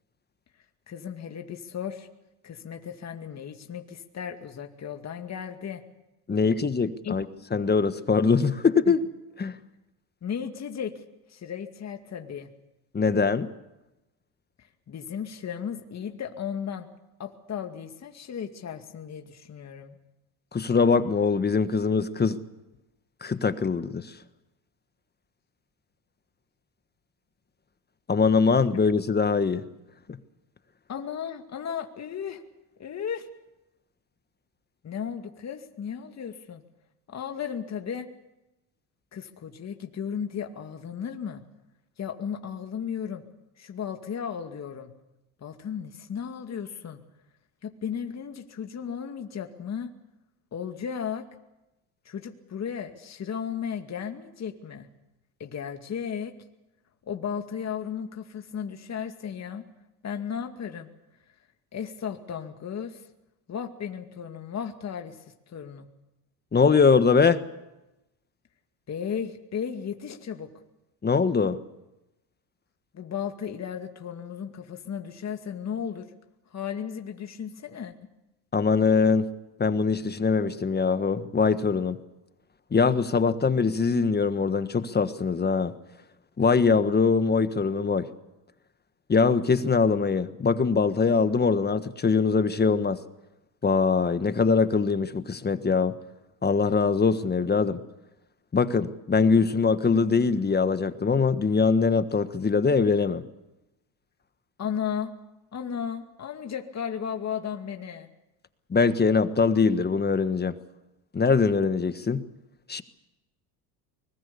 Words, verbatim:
Kızım hele bir sor. Kısmet Efendi ne içmek ister? Uzak yoldan geldi. Ne içecek? Ay İn- sen de orası pardon. Ne içecek? Şıra içer tabii. Neden? Bizim şıramız iyi de ondan. Aptal değilsen şıra içersin diye düşünüyorum. Kusura bakma oğul bizim kızımız kız kıt akıllıdır. Aman aman böylesi daha iyi. Ana, ana, üh, üh. Ne oldu kız? Niye ağlıyorsun? Ağlarım tabii. Kız kocaya gidiyorum diye ağlanır mı? Ya onu ağlamıyorum. Şu baltaya ağlıyorum. Baltanın nesine ağlıyorsun? Ya ben evlenince çocuğum olmayacak mı? Olacak. Çocuk buraya şıra olmaya gelmeyecek mi? E gelecek. O balta yavrumun kafasına düşerse ya ben ne yaparım? Esahtan kız. Vah benim torunum, vah talihsiz torunum. Ne oluyor orada be? Bey, bey yetiş çabuk. Ne oldu? Bu balta ileride torunumuzun kafasına düşerse ne olur? Halimizi bir düşünsene. Amanın ben bunu hiç düşünememiştim yahu. Vay torunum. Yahu sabahtan beri sizi dinliyorum oradan. Çok safsınız ha. Vay yavrum, oy torunum oy. Yahu kesin ağlamayı. Bakın baltayı aldım oradan. Artık çocuğunuza bir şey olmaz. Vay ne kadar akıllıymış bu kısmet ya. Allah razı olsun evladım. Bakın ben Gülsüm'ü akıllı değil diye alacaktım ama dünyanın en aptal kızıyla da evlenemem. Ana, ana, almayacak galiba bu adam beni. Belki en aptal değildir bunu öğreneceğim. Nereden öğreneceksin? Şşt,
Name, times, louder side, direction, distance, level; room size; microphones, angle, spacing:
voice 1, 0.9-2.1 2.4-5.8 7.0-7.2 8.9-9.0 10.2-11.0 11.3-12.5 14.6-16.9 17.2-20.0 30.9-32.4 32.8-33.3 34.8-36.6 37.1-38.1 39.1-41.4 42.0-43.2 43.6-44.9 45.4-47.0 47.6-49.9 50.5-51.3 52.1-54.9 55.4-56.3 57.0-59.6 60.0-60.9 61.7-63.0 63.5-65.2 65.5-65.9 68.9-70.5 72.9-76.1 76.5-78.0 104.6-105.1 105.5-108.1, left 8 dB, 40° left, 2.3 m, -35 dB
voice 2, 6.3-7.3 7.5-9.0 9.4-9.6 12.9-13.5 20.5-22.4 23.2-24.1 28.1-29.6 66.5-67.4 71.0-71.6 78.5-79.3 79.6-82.0 82.7-85.7 86.4-88.1 89.1-93.0 93.6-95.9 96.4-97.8 98.5-103.2 108.7-110.5 111.1-112.2 112.7-112.8, left 5 dB, 25° left, 1.4 m, -22 dB
24.5 x 21.0 x 7.0 m
supercardioid pair, 95°, 42 cm